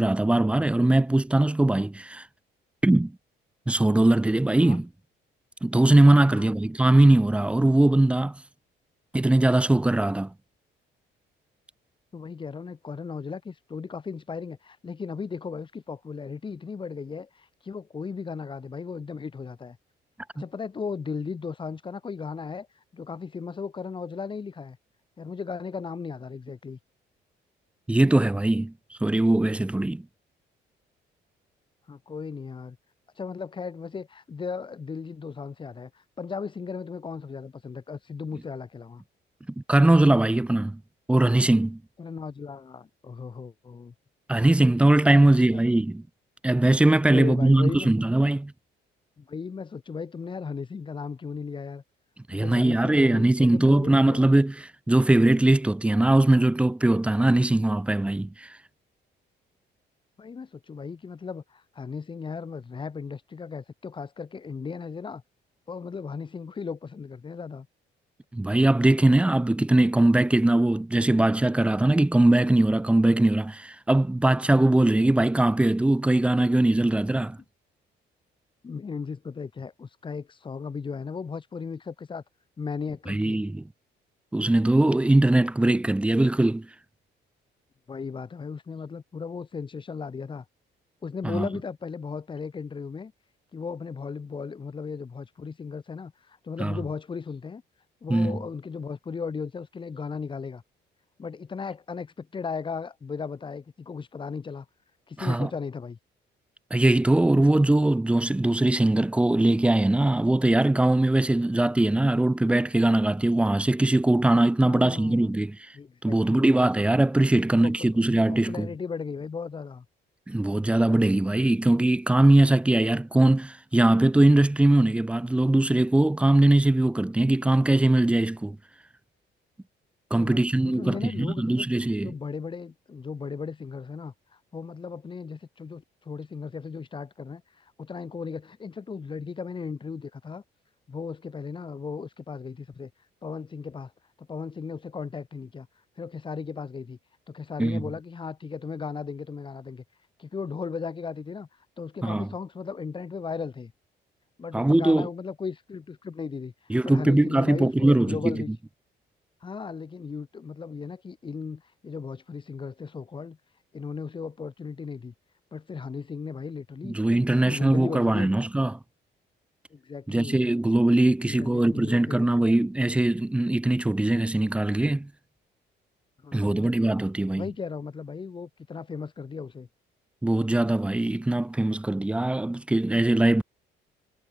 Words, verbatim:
रहा था बार बार, और मैं पूछता ना उसको, भाई सौ डॉलर दे दे भाई, तो उसने मना कर दिया, भाई काम ही नहीं हो रहा, और वो बंदा इतने ज्यादा शो कर रहा था। तो वही कह रहा हूँ ना, करण औजला की स्टोरी काफी इंस्पायरिंग है। लेकिन अभी देखो भाई, उसकी पॉपुलैरिटी इतनी बढ़ गई है कि वो कोई भी गाना गा दे भाई, वो एकदम हिट हो जाता है। अच्छा पता है, तो दिलजीत दोसांझ का ना कोई गाना है जो काफी फेमस है, वो करण औजला ने ही लिखा है। यार मुझे गाने का नाम नहीं आता एग्जैक्टली। ये तो है भाई, सॉरी, वो वैसे थोड़ी। हाँ कोई नहीं यार। अच्छा मतलब खैर, वैसे द- दिलजीत दोसांझ से आ रहा है, पंजाबी सिंगर में तुम्हें कौन सबसे ज्यादा पसंद है सिद्धू मूसेवाला के अलावा? करण औजला भाई अपना, और हनी सिंह। करण औजला। ओहो हो हो। हनी सिंह तो ऑल टाइम हो जी भाई। ए, वैसे मैं पहले अरे बब्बू भाई मान वही को मैं सुनता था भाई। वही मैं सोचू भाई, तुमने यार हनी सिंह का नाम क्यों नहीं लिया यार। ये अच्छा नहीं यार, ये लेकिन हनी सिंह सेकंड तो नंबर पे अपना मतलब, जो फेवरेट लिस्ट होती है ना उसमें जो टॉप पे होता है ना, हनी सिंह वहां पे है भाई। भाई मैं सोचू भाई कि मतलब हनी सिंह यार, रैप इंडस्ट्री का कह सकते हो, खास करके इंडियन है ना, और मतलब हनी सिंह को ही लोग पसंद करते हैं ज्यादा। भाई आप देखें ना, अब कितने कमबैक, कितना वो जैसे बादशाह कर रहा था ना कि कमबैक नहीं हो रहा, कमबैक नहीं हो रहा। अब बादशाह को बोल रहे हैं कि भाई कहाँ पे है तू, कई गाना क्यों नहीं चल रहा तेरा। मेन चीज पता है क्या है, उसका एक सॉन्ग अभी जो है ना वो भोजपुरी मिक्सअप के साथ, मैनिएक करके। भाई उसने तो इंटरनेट को ब्रेक कर दिया बिल्कुल। वही बात है भाई, उसने मतलब पूरा वो सेंसेशन ला दिया था। उसने बोला भी हाँ था पहले, बहुत पहले एक इंटरव्यू में, कि वो अपने बॉली बॉली मतलब ये जो भोजपुरी सिंगर्स है ना, तो मतलब जो हाँ। भोजपुरी सुनते हैं, वो हम्म। उनके जो भोजपुरी ऑडियंस है उसके लिए एक गाना निकालेगा। बट इतना अनएक्सपेक्टेड आएगा, बिना बताए, किसी को कुछ पता नहीं चला, किसी ने हाँ सोचा नहीं था भाई। यही तो, और वो जो जो दूसरी सिंगर को लेके आए हैं ना, वो तो यार गांव में वैसे जाती है ना, रोड पे बैठ के गाना गाती है, वहां से किसी को उठाना, इतना बड़ा सिंगर हाँ होके, तो बहुत एग्जैक्टली बड़ी बात है यार, अप्रिशिएट करना किसी दूसरे आर्टिस्ट को। पॉपुलैरिटी बढ़ गई भाई बहुत ज्यादा। बहुत ज्यादा बढ़ेगी भाई, क्योंकि काम ही ऐसा किया है यार, कौन यहाँ पे तो इंडस्ट्री में होने के बाद लोग दूसरे को काम देने से भी वो करते हैं कि काम कैसे मिल जाए इसको, हाँ कंपटीशन मतलब करते मैंने हैं ना लोग जो दूसरे से। जो बड़े बड़े जो बड़े बड़े सिंगर्स हैं ना, वो मतलब अपने जैसे जो जो छोटे सिंगर्स या फिर जो स्टार्ट कर रहे हैं, उतना इनको वो नहीं कर। इनफेक्ट उस लड़की का मैंने इंटरव्यू देखा था, वो उसके पहले ना वो उसके पास गई थी सबसे, पवन सिंह के पास। तो पवन सिंह ने उससे कांटेक्ट ही नहीं किया। फिर वो खेसारी के पास गई थी, तो खेसारी ने बोला हम्म। कि हाँ ठीक है, तुम्हें गाना देंगे, तुम्हें गाना देंगे, क्योंकि वो ढोल बजा के गाती थी ना, तो उसके काफी हाँ सॉन्ग्स मतलब इंटरनेट पे वायरल थे। बट हाँ, वो तो गाना मतलब कोई स्क्रिप्ट स्क्रिप्ट नहीं दी थी। बट यूट्यूब पे हनी भी सिंह ने काफी भाई उसको पॉपुलर एक हो चुकी ग्लोबल थी। रीच। हाँ लेकिन यूट्यूब मतलब ये ना कि इन ये जो भोजपुरी सिंगर्स थे सो कॉल्ड, इन्होंने उसे अपॉर्चुनिटी नहीं दी। बट फिर हनी सिंह ने भाई लिटरली जो उसको इंटरनेशनल वो ग्लोबली बता करवाया दिया ना था। उसका, एग्जैक्टली जैसे exactly, ग्लोबली किसी को इंटरनेशनल रिप्रेजेंट ग्लोबली। करना, वही ऐसे इतनी छोटी जगह से निकाल के, हाँ बहुत बड़ी बात होती है भाई। वही कह रहा हूँ, मतलब भाई वो कितना फेमस कर दिया उसे। बहुत ज्यादा भाई, इतना फेमस कर दिया अब उसके ऐसे लाइव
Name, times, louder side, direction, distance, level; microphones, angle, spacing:
voice 1, 0.0-2.2 2.8-3.1 3.7-4.9 5.6-8.4 9.1-10.3 27.9-28.7 29.0-30.1 39.7-40.8 41.1-41.8 44.3-46.0 46.4-48.5 52.3-58.5 68.3-77.4 83.1-83.6 84.3-86.7 91.2-91.5 96.6-96.8 98.1-98.4 105.2-105.5 106.7-115.6 116.0-118.7 120.3-128.6 130.1-132.1 147.6-147.8 152.0-152.3 154.5-155.1 156.7-158.6 166.8-168.8 170.1-175.1 176.3-177.4 180.2-183.4, right 1 dB, 5° right, 0.5 m, -21 dB
voice 2, 6.3-6.6 12.1-19.8 20.3-22.7 22.9-24.8 25.2-26.8 31.9-32.8 33.2-39.0 42.0-43.9 45.2-45.6 47.1-48.2 49.2-51.8 52.3-54.2 60.2-65.2 65.7-67.7 78.6-82.2 82.6-83.4 87.9-90.4 91.0-93.1 93.5-97.6 98.0-100.6 101.2-104.7 105.1-106.0 114.6-115.4 115.7-116.6 117.3-119.8 130.1-131.7 132.0-140.4 140.9-142.9 143.2-143.9 144.2-145.7 146.0-147.0 147.3-149.8 150.2-151.5 151.8-153.7 154.4-158.5 159.4-163.4 163.7-165.1 165.5-166.9 167.4-168.3 169.7-170.5 171.2-172.3 176.2-176.7 177.4-179.7, left 5 dB, 25° left, 6.2 m, -36 dB
cardioid pair, 160°, 19 cm